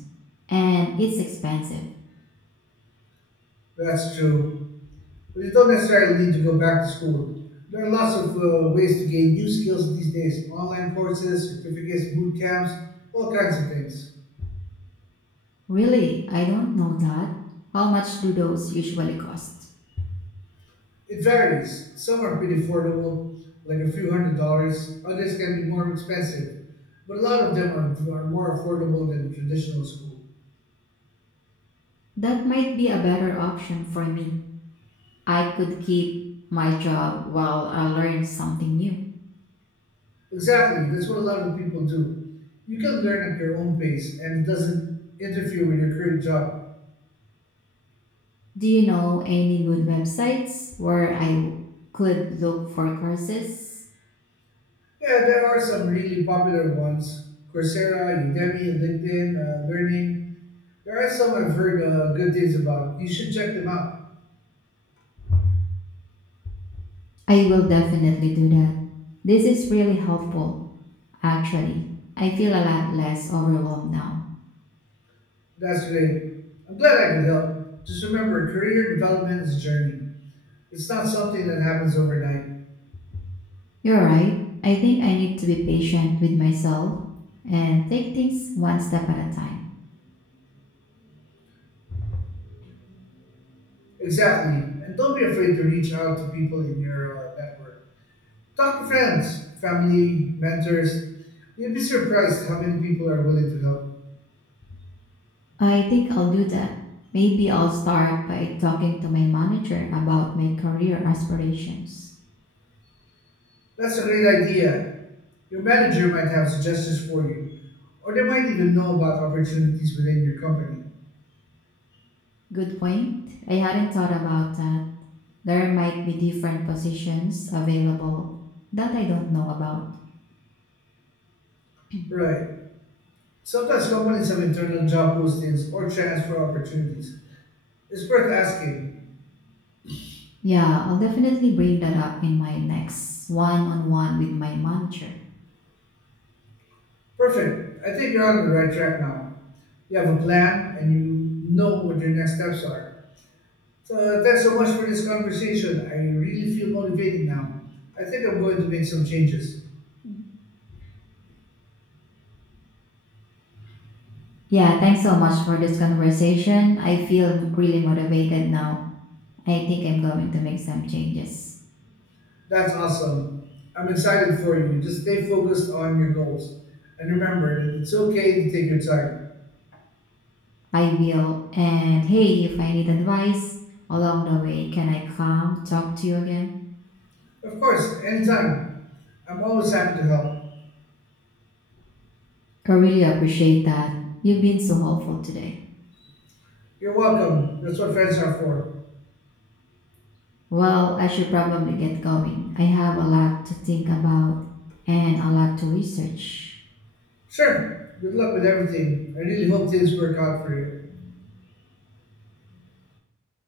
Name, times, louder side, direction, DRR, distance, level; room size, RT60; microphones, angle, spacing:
voice 1, 0.5-1.8 15.7-17.3 17.7-19.4 32.2-34.3 35.3-36.1 36.5-39.0 48.6-50.4 50.8-51.5 51.9-53.4 65.3-65.5 67.3-68.7 69.2-70.5 71.2-71.8 72.2-74.2 83.8-84.3 84.6-86.9 87.4-89.6 91.9-92.0 105.6-106.7 107.1-112.1 122.5-123.1 123.5-124.8 125.4-128.3 128.7-129.8 131.9-132.1 140.4-145.2 160.0-160.2 164.5-168.8 169.5-171.3 180.7-183.4 183.9-186.5 188.2-188.4 192.6-193.9 194.2-195.6 200.5-204.3 204.9-206.5, left 2 dB, 40° left, 0 dB, 0.4 m, -21 dB
voice 2, 3.8-4.5 5.3-7.3 7.7-12.7 13.1-14.0 21.1-23.2 23.6-26.5 27.1-30.1 40.3-42.1 42.7-44.8 45.2-46.5 55.0-57.2 57.5-60.2 60.9-63.9 75.6-76.2 76.7-77.5 77.9-80.0 80.7-82.4 92.0-92.1 92.6-93.0 94.0-97.7 98.6-101.0 101.6-103.8 113.8-114.9 115.5-117.4 118.0-120.7 132.1-132.5 133.5-137.1 137.9-138.9 139.8-140.2 147.2-149.2 149.9-152.8 153.9-157.6 158.0-159.5 172.5-173.3 173.7-176.5 177.0-179.1 187.4-188.6 189.3-190.3 196.8-198.7 207.3-207.7 208.0-211.1, left 2 dB, 55° left, -1 dB, 1.1 m, -22 dB
4.1 x 3.2 x 3.9 m, 0.82 s
head